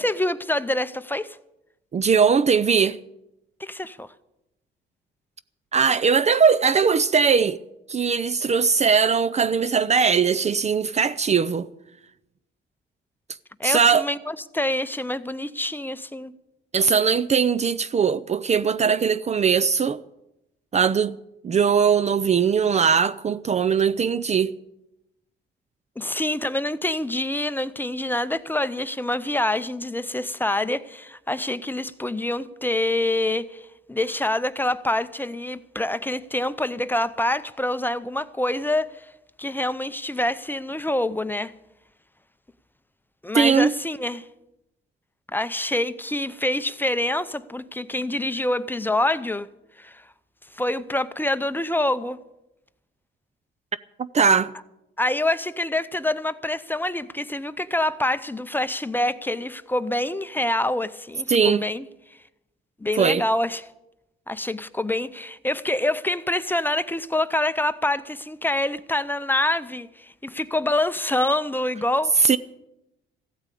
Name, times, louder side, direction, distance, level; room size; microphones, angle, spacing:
voice 1, 0.0-1.4 3.6-4.1 13.6-16.3 26.0-39.1 39.4-41.5 43.2-44.2 45.3-49.5 49.8-50.0 50.5-52.2 55.0-61.8 62.8-63.7 64.3-72.1, left 1 dB, 10° left, 0.6 m, -26 dB
voice 2, 1.9-3.0 5.7-7.6 7.9-11.7 13.6-14.1 16.7-20.0 20.7-21.2 21.4-24.5 43.3-43.7 54.1-54.5 61.3-61.6 63.0-63.2 72.2-72.4, right 6 dB, 35° right, 0.5 m, -20 dB
15.0 x 8.8 x 8.3 m
cardioid pair, 90°, 20 cm